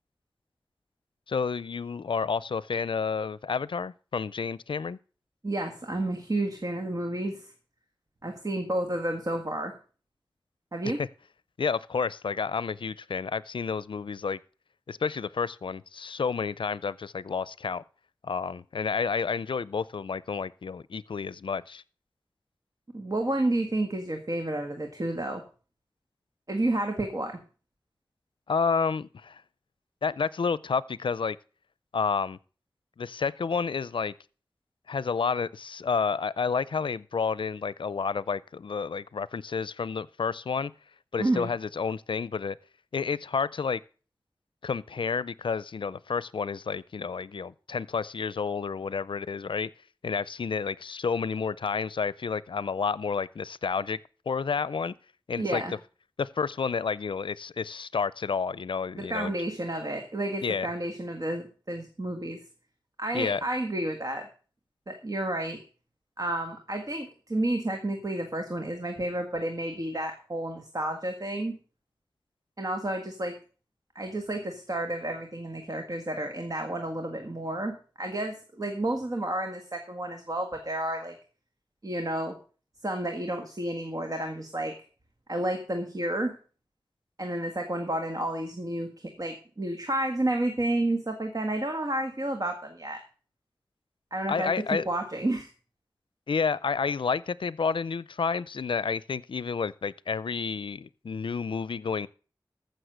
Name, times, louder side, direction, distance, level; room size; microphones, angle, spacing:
voice 1, 1.3-5.0 11.0-11.1 11.6-14.4 14.9-17.8 18.2-21.8 28.5-29.4 30.0-31.4 31.9-32.4 33.0-34.1 34.9-40.7 41.1-42.6 42.9-43.8 44.6-49.7 50.0-54.0 54.3-54.9 55.3-55.6 56.2-59.3 60.4-60.7 63.1-63.4 94.3-94.9 96.3-102.1, left 5 dB, 85° left, 0.5 m, -30 dB
voice 2, 5.4-7.5 8.2-9.7 10.7-11.0 22.9-25.4 26.5-27.4 41.2-41.5 55.4-55.7 59.0-62.4 63.0-64.3 64.9-65.6 66.2-71.6 72.6-73.3 74.0-81.2 81.8-82.4 82.8-84.8 85.3-86.4 87.2-93.0 94.1-95.5, right 1 dB, 45° right, 1.7 m, -31 dB
14.5 x 6.5 x 6.4 m
wide cardioid pair, 55°, 8 cm